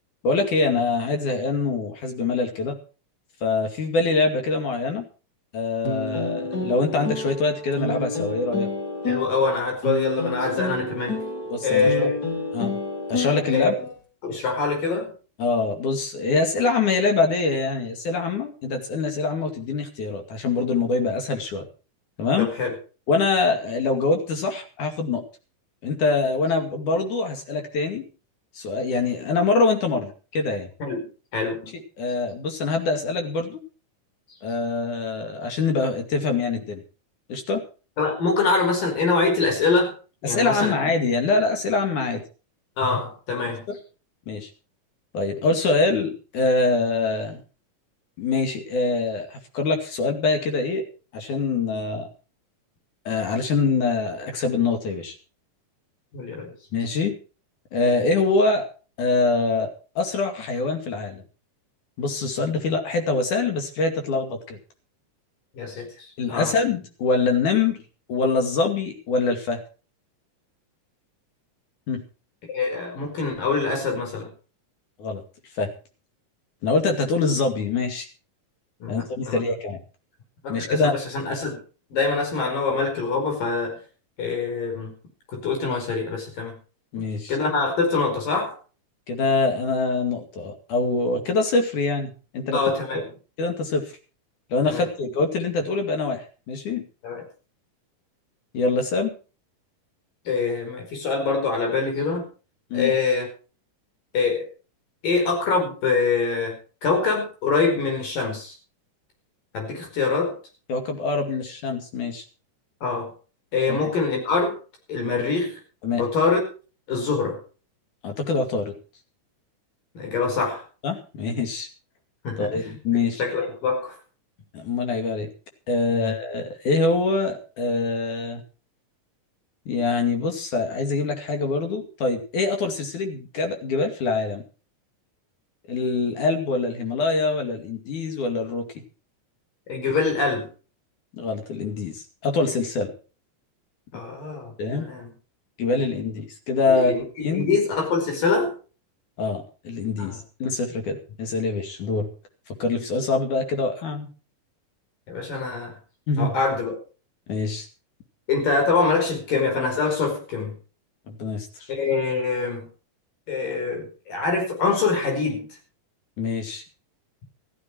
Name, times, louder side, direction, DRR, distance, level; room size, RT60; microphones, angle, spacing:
voice 1, 0.2-2.8 3.4-5.1 5.5-8.7 11.5-12.1 12.5-12.8 13.1-13.7 15.4-21.7 22.2-22.5 23.1-25.3 25.8-28.1 28.6-30.7 32.0-33.6 34.4-36.8 37.3-37.6 40.2-42.2 43.7-43.8 44.3-44.5 45.1-47.4 48.2-50.8 51.1-52.1 53.1-55.2 56.7-57.2 57.7-58.7 59.0-61.2 62.0-64.6 66.2-67.8 68.1-69.6 71.9-72.0 75.0-75.2 75.6-75.7 76.6-78.1 78.9-79.8 80.5-80.9 86.9-87.3 89.1-92.6 92.9-93.0 93.4-93.9 94.5-96.9 98.5-99.1 102.7-102.9 110.7-112.2 113.7-113.9 115.8-116.1 118.0-118.7 120.8-121.7 122.4-123.2 124.5-125.3 125.7-128.4 129.7-134.4 135.7-138.7 141.1-142.9 144.6-144.9 145.6-146.9 147.2-147.6 149.2-152.1 152.6-154.1 156.1-156.3 157.3-157.7 161.1-161.7 166.2-166.6, left 3 dB, 65° left, 6 dB, 3.8 m, -24 dB
sound 1, 5.8-13.9, left 2 dB, 30° left, 4.2 m, -29 dB
voice 2, 9.1-11.2 11.6-12.2 13.5-13.7 14.2-15.1 22.4-22.7 30.8-31.6 38.0-39.9 40.2-40.7 42.8-43.6 56.1-56.5 65.5-66.5 72.5-74.3 78.8-79.4 80.4-81.6 81.9-83.8 84.2-84.9 85.3-86.6 87.3-88.5 92.5-93.0 94.7-94.8 97.0-97.2 100.3-102.2 102.7-103.3 104.1-104.5 105.0-108.5 109.5-110.4 112.8-113.1 113.5-114.5 114.9-115.6 116.0-116.4 116.9-117.4 119.9-120.6 122.2-122.8 123.2-124.0 125.9-126.1 139.7-140.5 143.9-145.1 146.7-148.5 150.0-150.2 155.1-155.8 156.2-156.7 158.3-160.6 161.7-162.7 163.3-165.5, left 4 dB, 80° left, 3 dB, 6.7 m, -24 dB
15.0 x 14.0 x 4.7 m, 0.36 s
omnidirectional pair, 3.8 m